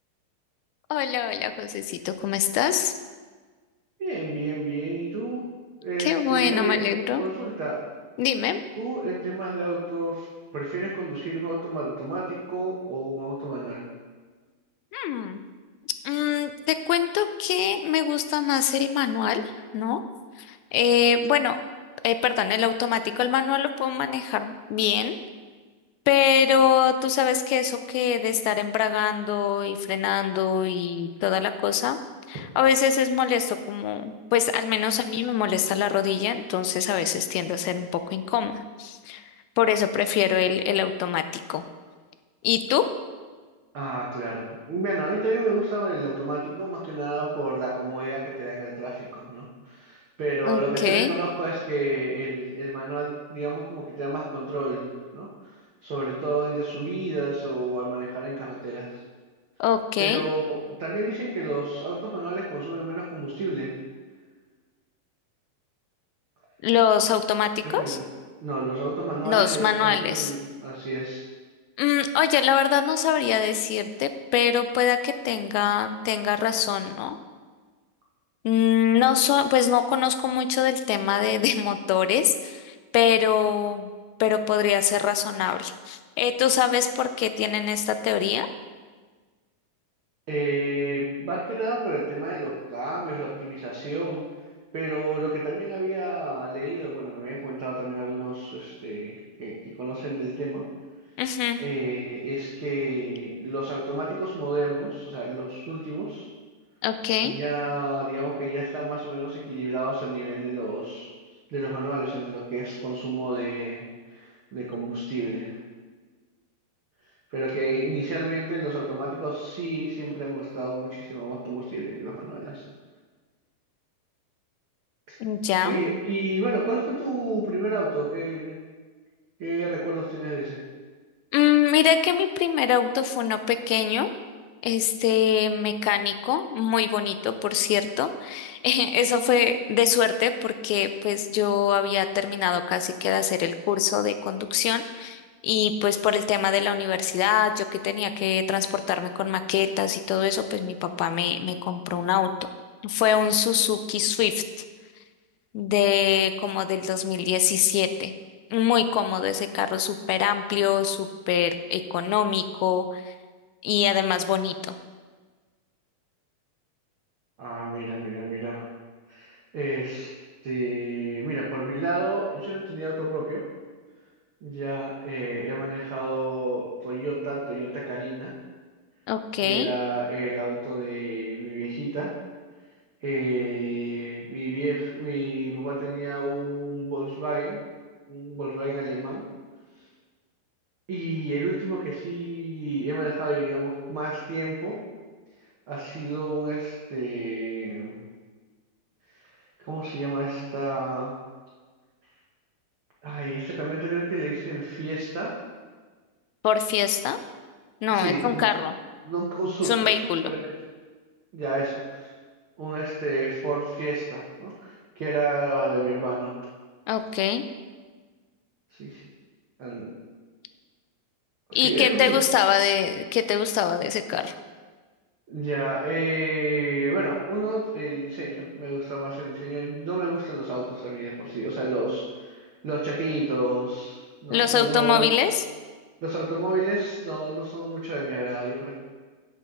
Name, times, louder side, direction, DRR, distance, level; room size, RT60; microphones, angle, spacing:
voice 1, 0.9-2.9 6.0-7.3 8.2-8.6 14.9-15.4 16.1-19.4 19.7-20.0 20.4-21.6 22.0-25.2 26.1-32.0 32.3-39.2 39.6-41.6 42.4-42.8 50.5-51.2 59.6-60.2 66.6-68.0 69.2-70.3 71.8-77.2 78.4-83.9 84.2-88.5 101.2-101.6 106.8-107.3 125.2-125.8 131.3-134.1 134.6-152.3 152.8-154.4 155.5-158.1 158.5-163.1 163.6-164.8 179.1-179.7 206.4-207.2 207.8-208.8 209.7-210.3 216.9-217.4 221.5-224.3 234.3-235.4, left 9 dB, 85° left, 11 dB, 2.4 m, -24 dB
voice 2, 4.0-5.5 5.8-6.8 7.2-7.8 8.8-10.3 10.5-13.8 43.7-59.0 60.0-63.7 67.6-68.0 68.4-71.3 90.3-94.2 94.7-100.6 101.6-106.3 107.2-111.1 111.5-113.8 114.1-115.6 117.3-122.6 125.1-125.2 125.6-128.6 129.4-130.6 167.4-168.7 169.1-170.1 170.4-173.4 174.4-178.3 179.4-182.1 183.0-187.6 188.1-189.2 190.9-194.8 195.7-198.0 199.6-201.2 203.0-205.3 207.9-208.4 209.0-210.5 211.3-212.1 212.6-216.3 218.7-219.1 219.6-219.9 221.5-222.2 225.3-235.1 236.0-238.7, right 2 dB, 85° right, -4 dB, 1.1 m, -30 dB
11.0 x 8.3 x 3.7 m, 1.4 s
omnidirectional pair, 4.2 m